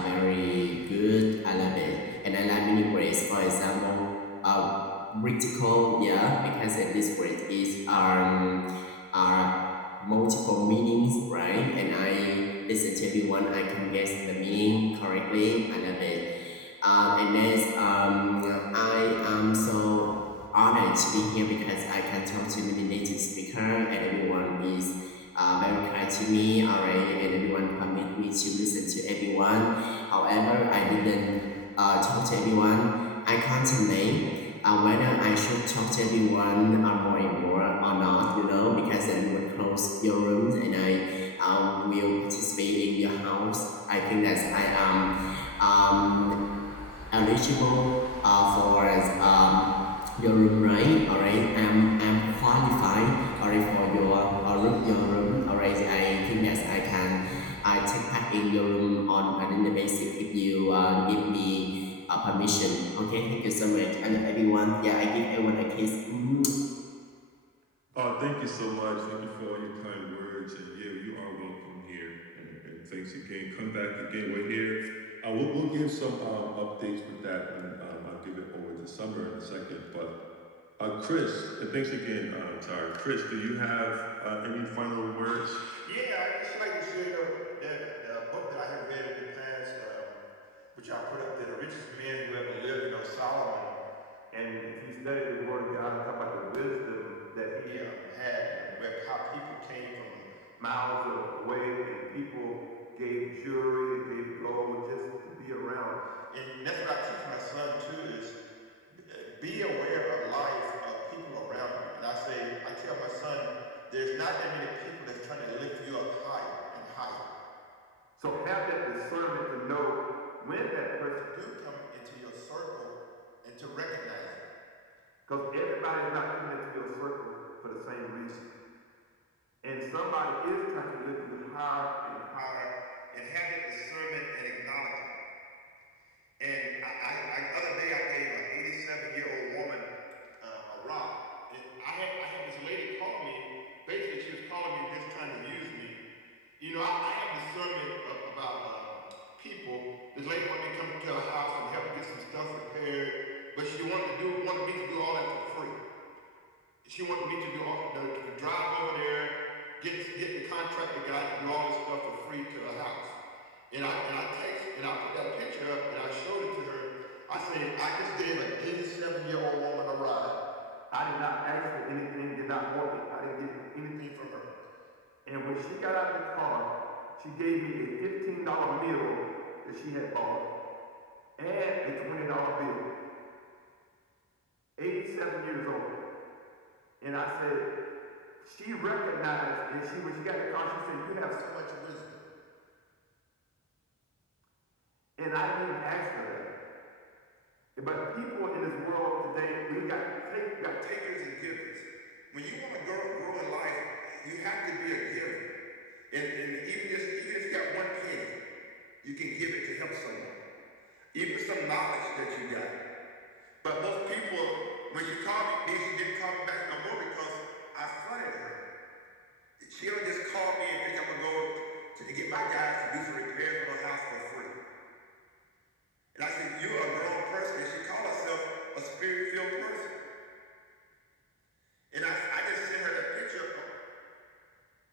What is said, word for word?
very good. I love it, and I like mini braids. For example, uh, vertical, yeah, because uh, this word is um are multiple meanings, right? And I listen to everyone, I can guess the meaning correctly. I love it. Uh, and then um, I am so honored to be here because I can talk to many native speakers, and everyone is uh, very kind to me, alright, and everyone permit me to listen to everyone. However, I didn't uh, talk to everyone. I can't name uh, whether I should talk to everyone or more and more or not, you know, because then you would close your rooms and I um, will participate in your house. I think that I am um, eligible uh, for um, your room, right? Alright, I'm, I'm qualified alright, for your, uh, room, your room. Alright, I think that I can I take part in your room on a daily basis if you uh, give me uh, permission. Okay, thank you so much. And everyone, yeah, I give everyone a kiss. Mm. Oh, thank you so much. Thank you for all your kind words. And yeah, you are welcome here. And, and thanks again. Come back again. We're here. Uh, we'll, we'll give some um, updates with that, and um, I'll give it over to Summer in a second. But uh, Chris, and thanks again, uh, Tara. Chris, do you have uh, any final words? Yeah, I just like to share that uh, book that I have read in the past, uh, which I put up there, The Richest Man Who Ever Lived, you know, Solomon. And if you study the Word of God and talk about the wisdom that he uh, had, where how people came from miles away, and people gave jewelry, gave gold just to be around. And that's what I teach my son too, is be aware of life of people around you. And I say, I tell my son, there's not that many people that's trying to lift you up higher and higher. So have that discernment to know when that person do come into your circle and to recognize it. Because everybody's not coming into your circle for the same reason. And somebody is trying to lift you higher and higher, and have that discernment and acknowledge it. And I, I, I, the other day I gave an eighty-seven-year-old woman uh, a rock. And I had, I had this lady call me. Basically, she was calling me just trying to use me. You know, I, I have discernment of, about uh, people. This lady wanted me to come to her house and help get some stuff repaired, but she wanted to do wanted me to do all that for free. She wanted me to do all, to, to drive over there, get get the contractor guy to do all this stuff for free to her house. And I and I text and I put that picture up and I showed it to her. I said, I just gave an eighty-seven-year-old woman a ride. I did not ask for anything, did not want it. I didn't get anything from her. And when she got out of the car, she gave me a fifteen dollar meal that she had bought and a twenty dollar bill. eighty-seven years old. And I said, she recognized, and she when she got in the car, she said, you have so much wisdom. And I didn't even ask her that. But people in this world today, we got, take, got takers and givers. When you want to grow, grow in life, you have to be a giver. And, and even, just, even if you got one penny, you can give it to help someone. Even some knowledge that you got. But most people, when she called me, she didn't call me back no more because I flooded her. She don't just call me and think I'm going to go to get my guys to do some repairs on her house for free. And I said, you're a grown person. And she called herself a spirit-filled person. And I, I just sent her that picture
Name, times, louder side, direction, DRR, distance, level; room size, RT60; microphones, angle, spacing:
voice 1, 0.0-4.1 4.4-4.7 5.1-9.6 10.0-20.2 20.5-31.5 31.8-46.4 47.1-49.8 50.2-66.5, left 2 dB, 50° left, 1 dB, 0.4 m, -26 dB
sound 1, 44.4-57.9, left 1 dB, 90° left, 0.7 m, -43 dB
voice 2, 67.9-74.8 75.2-80.2 80.8-85.6, right 2 dB, 40° right, 1 dB, 0.4 m, -34 dB
voice 3, 85.3-90.2 90.8-93.7 94.3-100.2 100.6-102.5 103.0-105.9 106.3-108.3 108.9-113.5 113.9-117.2 118.2-120.0 120.4-122.9 123.4-124.4 125.3-127.3 127.6-128.4 129.6-132.7 133.1-135.1 136.4-139.9 140.4-141.1 141.5-143.5 143.9-145.9 146.6-149.0 149.4-149.8 150.1-153.1 153.6-155.7 156.8-159.3 159.8-163.0 163.7-166.9 167.3-170.4 170.9-174.5 175.3-176.7 177.2-179.2 179.6-180.4 181.4-182.8 184.8-185.9 187.0-187.7 188.5-192.0 195.2-196.4 197.8-201.7 202.3-205.5 206.1-208.3 209.0-210.4 211.1-212.7 213.6-214.5 214.9-217.4 217.7-218.6 219.6-221.5 222.0-224.5 226.1-228.4 228.7-229.9 231.9-233.6, right 1 dB, 80° right, -2 dB, 0.6 m, -34 dB
5.5 x 2.9 x 2.5 m, 2.2 s
head